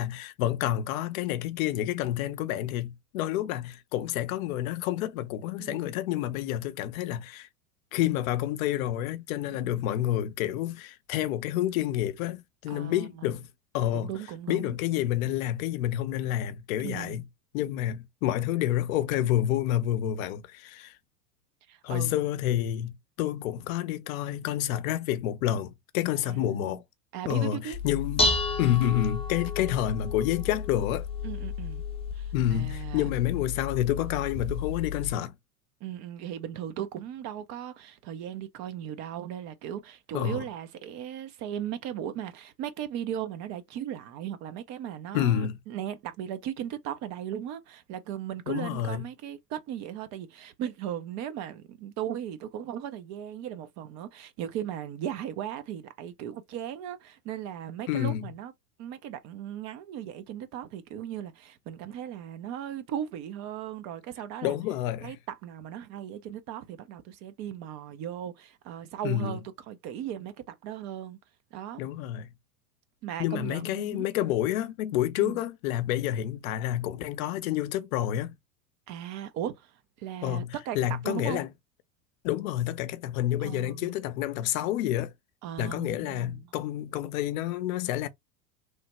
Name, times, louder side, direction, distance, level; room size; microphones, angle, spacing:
voice 1, 0.0-7.5 7.9-13.5 13.7-14.1 14.5-17.3 17.5-20.9 21.8-26.8 27.2-31.1 32.3-35.4 40.1-40.4 45.1-45.6 48.5-49.0 57.9-58.3 64.4-65.2 69.0-69.4 71.8-72.3 73.2-78.3 80.2-81.5 82.2-85.1 85.6-88.1, left 12 dB, 60° left, 0.6 m, -29 dB
voice 2, 5.6-5.9 9.6-9.8 12.7-13.3 13.9-14.8 16.8-17.2 21.7-22.2 26.2-26.8 27.1-27.8 31.2-31.8 32.1-33.1 35.8-58.5 58.8-64.5 65.0-71.2 71.5-71.8 73.0-74.1 75.2-75.4 78.9-80.8 81.0-81.4 83.4-83.9 85.4-86.4, right 10 dB, 40° right, 0.5 m, -37 dB
Dishes pots and pans, 27.7-35.1, left 4 dB, 15° left, 0.6 m, -32 dB
3.2 x 2.1 x 2.9 m
hypercardioid pair, 95°, 46 cm